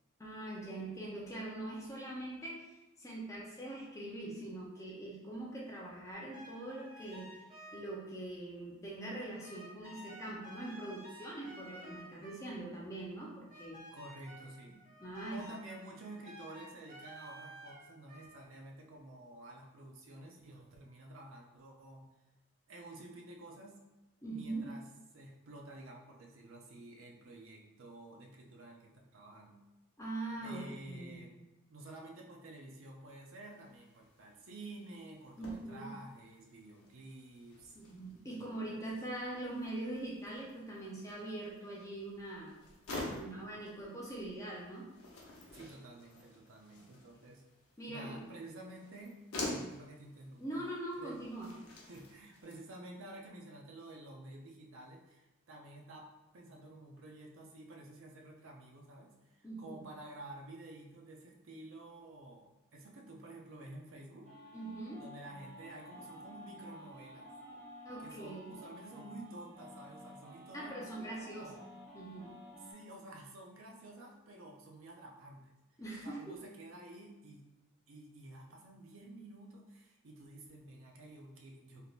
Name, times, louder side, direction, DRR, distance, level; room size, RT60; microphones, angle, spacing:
voice 1, 0.2-2.7 3.0-7.4 7.7-13.9 15.0-15.5 24.2-24.7 30.0-31.2 35.4-35.9 37.7-42.5 43.1-44.9 46.8-46.9 47.8-48.2 50.4-51.5 59.4-59.8 64.5-65.0 67.8-68.5 70.5-71.5 71.9-72.3 75.8-76.4, right 1 dB, 15° left, -4 dB, 0.5 m, -42 dB
sound 1, 6.1-8.0 9.4-12.8 13.5-18.4, equal, 40° right, 1.0 m, -53 dB
voice 2, 13.9-14.8 15.3-22.1 22.7-23.8 24.3-24.8 25.1-29.6 30.4-31.3 31.7-37.8 38.3-38.5 43.0-43.6 45.5-47.4 47.9-50.6 51.0-51.2 51.9-64.3 65.0-67.3 68.0-71.6 72.6-75.5 76.0-77.5 77.9-81.9, right 2 dB, 70° right, 0 dB, 0.5 m, -51 dB
sound 2, 33.5-52.6, left 2 dB, 85° left, 0.7 m, -49 dB
sound 3, 64.2-72.7, equal, 55° right, 1.3 m, -52 dB
3.4 x 2.8 x 2.4 m, 1.0 s
head